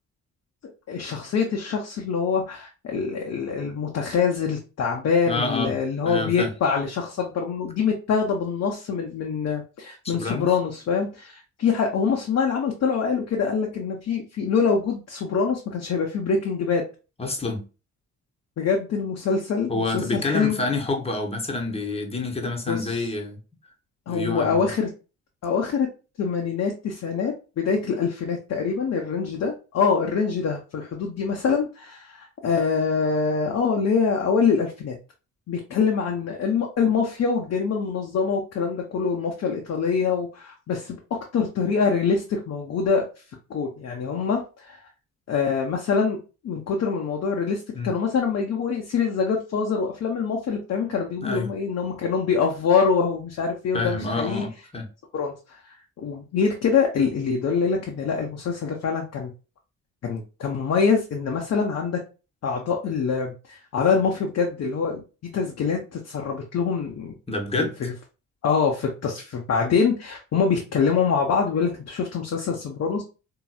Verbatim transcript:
شخصية الشخص اللي هو ال ال المتخاذل التعبان ال آه، آه، اللي هو أيوه فاهم. بيتبع لشخص أكبر منه، دي متاخدة بالنص من من من سوبرانوس؟ سوبرانوس فاهم؟ في ح هم صناع العمل طلعوا قالوا كده، قال لك إن في في لولا وجود سوبرانوس ما كانش هيبقى في بريكنج باد. أصلا بجد المسلسل هو مسلسل بيتكلم في حلو. أنهي حقبة، أو مثلا بيديني كده مثلا بُص، زي فيو هو عنه؟ أواخر أواخر التمانينات، التسعينات، بداية الألفينات تقريبًا الrange ده، آه الrange ده في الحدود دي مثلًا، آآ، آه اللي هي أوائل الألفينات. بيتكلم عن الم المافيا والجريمة المنظمة والكلام ده كله، والمافيا الإيطالية و بس بأكتر طريقة realistic موجودة في الكون. يعني هم آآ، مثلًا من كتر من الموضوع الrealistic كانوا مم. مثلًا أمّا يجيبوا إيه سيرة The Godfather وأفلام المافيا اللي بتتعمل، كانوا بيجيبوا اللي هم أيوه إيه، إن هم كأنهم بيأفوروا ومش عارف إيه، وده فاهم، مش اه حقيقي. اه فاهم. سوبرانوس وغير كده ال اللي يدل لك إن لأ المسلسل ده فعلًا كان كان كان مميز، إن مثلًا عندك أعضاء ال أعضاء المافيا بجد، اللي هو دي تسجيلات اتسربت لهم ده في بجد؟ في آه في التص بعدين هُم بيتكلموا مع بعض، بيقول لك أنت شُفت مسلسل سوبرانوس؟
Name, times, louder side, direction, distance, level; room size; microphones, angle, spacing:
voice 1, 0.9-16.8 18.6-20.6 22.7-22.8 24.1-24.9 25.4-25.9 26.2-35.0 35.5-41.0 41.3-43.0 43.5-44.8 45.3-46.2 46.4-54.5 55.1-55.6 56.0-59.3 60.0-62.0 62.4-65.0 65.3-67.1 67.6-67.9 68.4-73.0, left 5 dB, 35° left, 0.7 m, -24 dB
voice 2, 5.3-5.7 6.0-6.5 10.0-10.4 17.2-17.6 19.7-23.4 24.1-24.7 47.7-47.9 51.2-51.5 53.7-54.9 67.3-67.9, left 2 dB, 15° left, 1.0 m, -28 dB
3.8 x 2.7 x 2.3 m
figure-of-eight pair, 40°, 43 cm